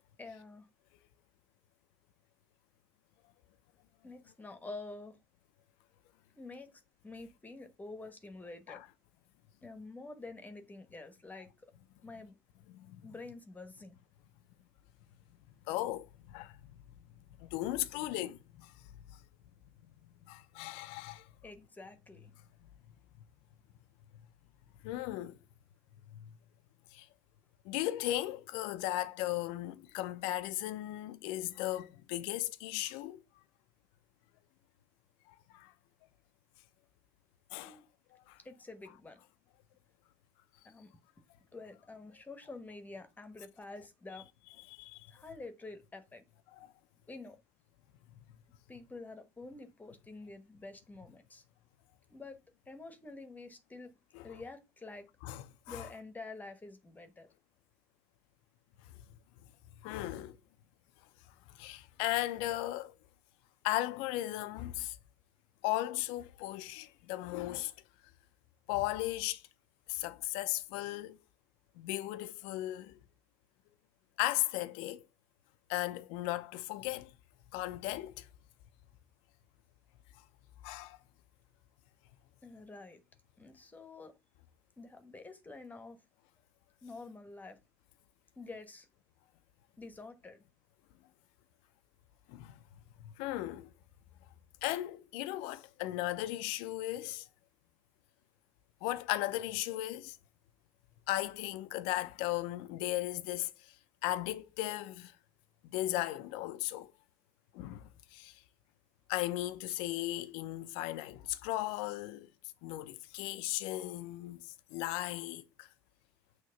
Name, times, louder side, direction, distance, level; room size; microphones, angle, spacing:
voice 1, 0.2-0.7 4.0-5.2 6.3-8.8 9.6-11.7 12.0-12.4 13.0-14.0 21.4-22.3 37.5-37.9 38.4-39.2 40.6-40.9 41.4-44.3 45.1-46.2 47.1-47.4 48.7-51.4 52.1-52.4 52.7-54.0 54.2-55.1 55.7-57.3 82.4-83.0 83.4-84.1 84.8-86.0 86.8-87.6 88.4-88.9 89.8-90.4, left 3 dB, 20° left, 1.2 m, -48 dB
voice 2, 12.7-13.0 15.7-16.8 17.4-18.7 19.1-19.2 20.3-21.3 24.8-25.4 26.1-26.3 26.9-27.1 27.6-33.2 35.5-35.7 37.5-37.8 38.3-38.4 44.7-45.1 46.6-46.7 54.1-54.3 55.2-55.9 59.8-60.4 61.5-62.9 63.6-65.0 65.6-67.7 68.7-69.4 69.9-71.2 71.8-73.0 74.2-75.0 75.7-77.1 77.5-78.3 80.6-81.0 92.3-92.6 93.0-93.7 94.6-97.3 98.8-100.2 101.1-103.7 104.0-105.1 105.6-106.9 107.5-108.4 109.1-112.3 112.6-115.7, left 16 dB, 80° left, 0.6 m, -36 dB
6.4 x 3.0 x 5.6 m
supercardioid pair, 75°, 9 cm